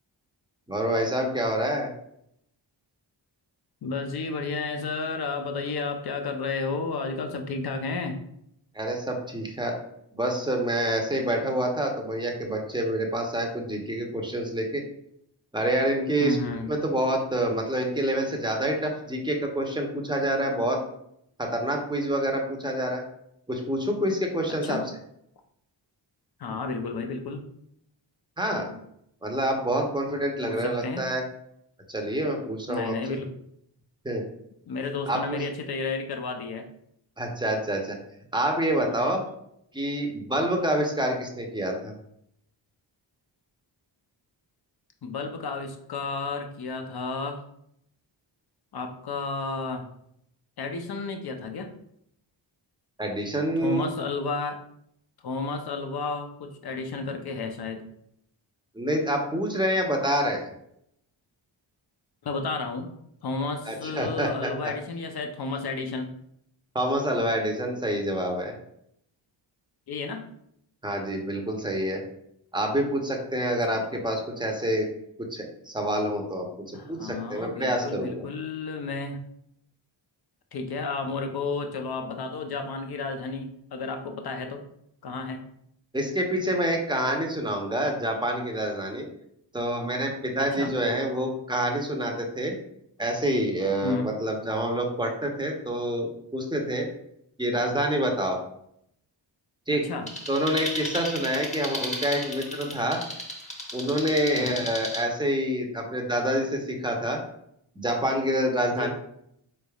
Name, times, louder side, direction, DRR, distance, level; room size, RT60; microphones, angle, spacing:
voice 1, 0.7-1.9 8.7-9.8 10.1-14.8 15.5-16.4 16.7-20.8 21.4-23.0 23.5-24.8 28.4-28.7 29.2-31.2 31.9-33.2 34.0-34.2 35.1-35.4 37.2-38.0 38.3-39.2 39.7-41.9 53.0-53.8 58.7-60.4 63.7-64.5 66.7-68.5 70.8-72.0 72.5-74.9 75.3-78.2 85.9-89.0 89.5-92.5 93.0-96.9 97.4-98.4 99.7-99.8 100.3-103.0 103.7-107.2 107.8-108.9, right 1 dB, 10° right, 2 dB, 0.8 m, -27 dB
voice 2, 3.8-8.2 16.2-16.7 24.6-24.9 26.4-27.4 28.5-28.8 30.4-31.1 32.7-33.3 34.7-36.7 38.9-39.2 45.0-47.4 48.7-49.9 50.6-51.7 53.6-54.6 55.2-57.9 62.2-62.9 63.2-66.1 69.9-70.3 73.7-73.8 76.7-79.2 80.5-84.6 85.0-85.4 90.4-90.7 93.8-94.1 99.7-100.1 104.4-104.7 108.7-108.9, left 4 dB, 55° left, 6 dB, 0.7 m, -32 dB
sound 1, 100.1-105.0, equal, 15° left, 0.9 m, -35 dB
4.1 x 3.4 x 2.3 m, 0.73 s
cardioid pair, 65°, 46 cm